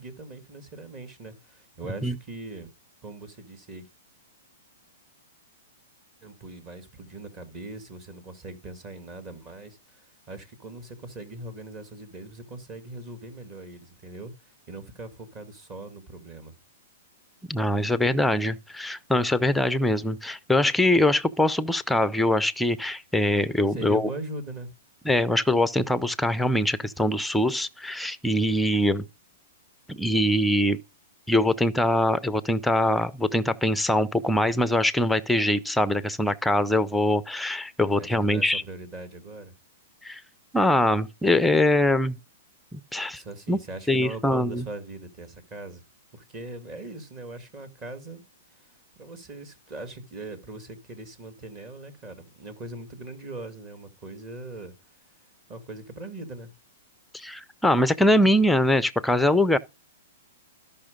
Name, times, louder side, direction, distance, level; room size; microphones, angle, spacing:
voice 1, 0.0-2.7 3.0-3.8 6.2-16.5 23.7-24.7 38.0-39.5 43.2-45.8 46.1-48.2 48.6-54.7 55.5-56.5, right 2 dB, 30° right, 2.0 m, -40 dB
voice 2, 17.5-24.1 25.0-29.0 29.9-30.8 31.3-38.6 40.0-40.2 40.5-42.2 42.7-43.2 43.5-43.6 43.9-44.6 57.1-59.6, left 1 dB, ahead, 0.5 m, -23 dB
13.5 x 5.7 x 5.1 m
hypercardioid pair, 145°, 0 cm